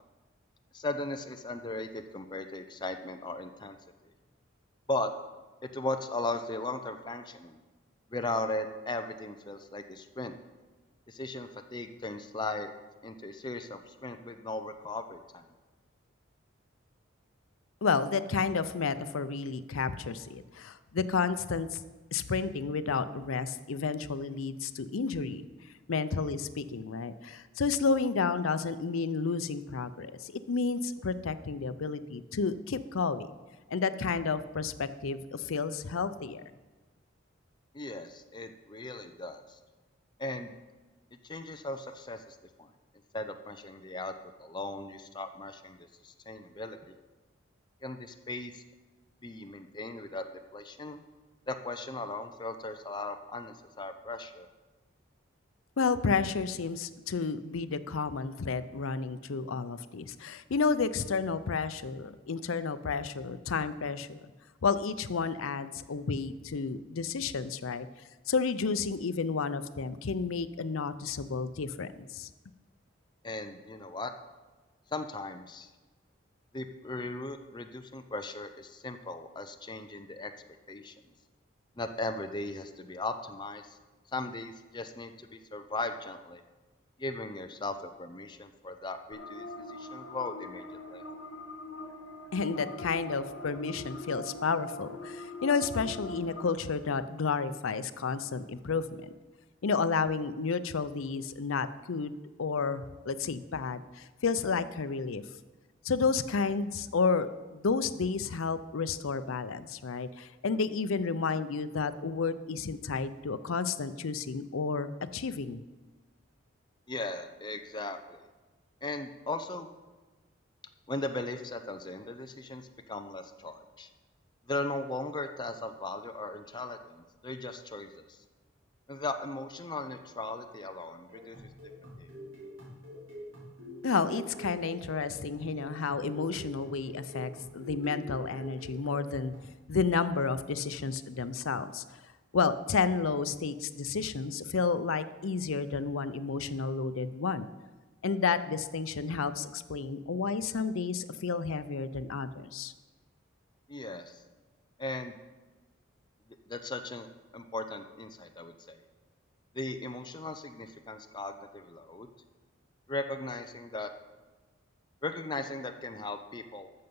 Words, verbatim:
Suddenness is underrated compared to excitement or intensity. But it's what allows the long-term functioning. Without it, everything feels like a sprint. Decision fatigue turns life into a series of sprints with no recovery time. Well, that kind of metaphor really captures it. The constant sprinting without rest eventually leads to injury, mentally speaking, right? So slowing down doesn't mean losing progress, it means protecting the ability to keep going. And that kind of perspective feels healthier. Yes, it really does. And it changes how success is defined. Instead of measuring the output alone, you start measuring the sustainability. Can the space be maintained without depletion? The question alone filters a lot of unnecessary pressure. Well, pressure seems to be the common thread running through all of this. You know, the external pressure, internal pressure, time pressure. Well, each one adds a weight to decisions, right? So reducing even one of them can make a noticeable difference. And you know what? Sometimes the re- reducing pressure is simple as changing the expectations. Not every day has to be optimized. Some days just need to be survived gently, giving yourself a permission for that reduced decision load immediately. And that kind of permission feels powerful, you know, especially in a culture that glorifies constant improvement. You know, allowing neutral days, not good or let's say bad, feels like a relief. So those kinds or those days help restore balance, right? And they even remind you that worth isn't tied to a constant choosing or achieving. Yeah, exactly. And also, when the belief settles in, the decisions become less charged. They're no longer tests of value or intelligence, they're just choices. The emotional neutrality alone reduces the fatigue. Well, it's kind of interesting, you know, how emotional way affects the mental energy more than the number of decisions themselves. Well, ten low stakes decisions feel like easier than one emotional loaded one. And that distinction helps explain why some days feel heavier than others. Yes, and th- that's such an important insight, I would say. The emotional significance cognitive load, recognizing that recognizing that can help people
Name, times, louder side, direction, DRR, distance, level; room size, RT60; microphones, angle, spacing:
voice 1, 0.7-3.8 4.0-4.1 4.9-5.1 5.6-7.6 8.1-10.3 11.1-12.7 13.0-15.4 37.7-39.6 40.2-40.5 41.2-42.7 43.1-44.1 44.4-46.9 47.8-48.6 49.2-50.2 50.5-51.0 51.5-54.5 73.2-74.1 74.9-75.7 76.5-80.3 80.7-80.9 81.8-83.8 84.1-86.4 87.0-91.0 116.9-118.2 118.8-119.7 120.9-123.9 124.5-128.2 128.9-131.4 132.0-132.1 153.7-154.2 154.8-155.1 156.5-157.1 157.3-158.8 159.5-162.1 162.9-163.9 165.0-166.7, left 2 dB, 20° left, 8 dB, 0.6 m, -37 dB
voice 2, 17.8-21.8 22.1-25.4 25.9-33.3 33.7-36.4 55.8-64.2 64.6-67.9 68.3-72.3 92.3-99.1 99.6-105.2 105.8-115.6 133.8-139.3 139.7-141.8 142.3-147.5 148.0-152.7, left 5 dB, 90° left, 13 dB, 0.6 m, -31 dB
sound 1, 89.1-96.5, left 1 dB, 70° left, 1.5 m, -43 dB
sound 2, 131.1-139.6, left 1 dB, 90° right, 4.4 m, -47 dB
13.5 x 6.7 x 5.4 m, 1.2 s
head